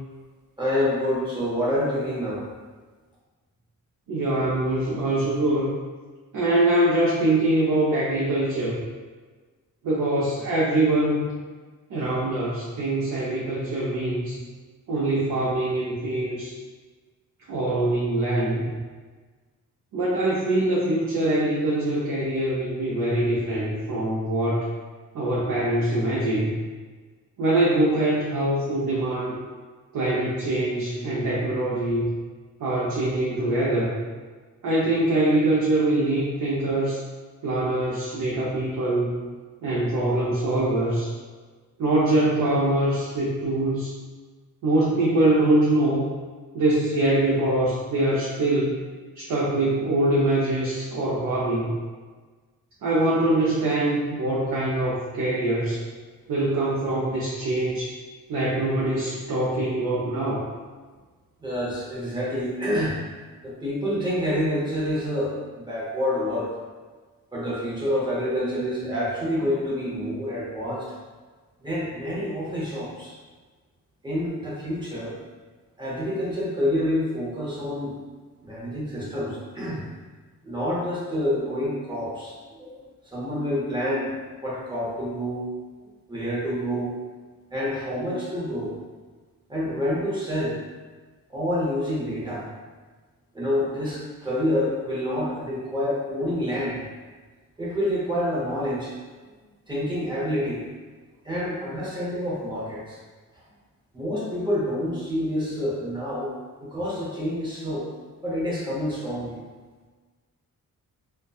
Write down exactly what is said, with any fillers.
I am good. So, what are you thinking now? Yeah, I'm also also good. And I'm just thinking about agriculture because everyone around us thinks agriculture means only farming in fields or owning land. But I feel the future agriculture career will be very different from what our parents imagine. When I look at how food demand, climate change, and technology are changing together, I think agriculture will need thinkers, planners, data people, and problem solvers, not just farmers with tools. Most people don't know this yet because they are still stuck with old images or farming. I want to understand what kind of careers will come from this change that nobody is talking about now. Yes, exactly. The people think agriculture is a backward work, but the future of agriculture is actually going to be more advanced than many office jobs. In the future, agriculture career will focus on managing systems, not just uh, growing crops. Someone will plan what crop to grow, where to grow, and how much to grow, and when to sell, all using data. You know, this career will not require owning land, it will require the knowledge, thinking ability, and understanding of markets. Most people don't see this uh, now because the change is slow, but it is coming strongly.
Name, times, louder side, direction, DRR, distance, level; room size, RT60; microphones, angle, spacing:
voice 1, 0.6-2.4 61.4-63.1 63.4-66.5 67.3-70.9 71.6-73.1 74.0-75.1 75.8-77.9 78.4-79.8 80.4-84.1 84.4-85.4 86.1-86.9 87.5-88.7 89.5-90.6 91.3-92.5 93.3-96.8 97.6-98.9 99.7-100.6 101.2-103.0 103.9-106.3 106.6-107.9 108.2-109.4, left 1 dB, 15° right, -8 dB, 0.7 m, -27 dB
voice 2, 4.1-5.7 6.3-8.7 9.8-11.3 11.9-14.3 14.9-16.5 17.5-18.7 19.9-24.6 25.1-26.5 27.4-29.4 29.9-32.0 32.6-34.0 34.6-37.0 37.4-39.2 39.6-41.1 41.8-43.9 44.6-46.1 46.5-48.8 49.2-51.7 52.8-55.8 56.3-57.9 58.3-60.4, right 1 dB, 85° right, -6 dB, 0.6 m, -23 dB
2.5 x 2.2 x 2.3 m, 1.4 s
wide cardioid pair, 170°, 34 cm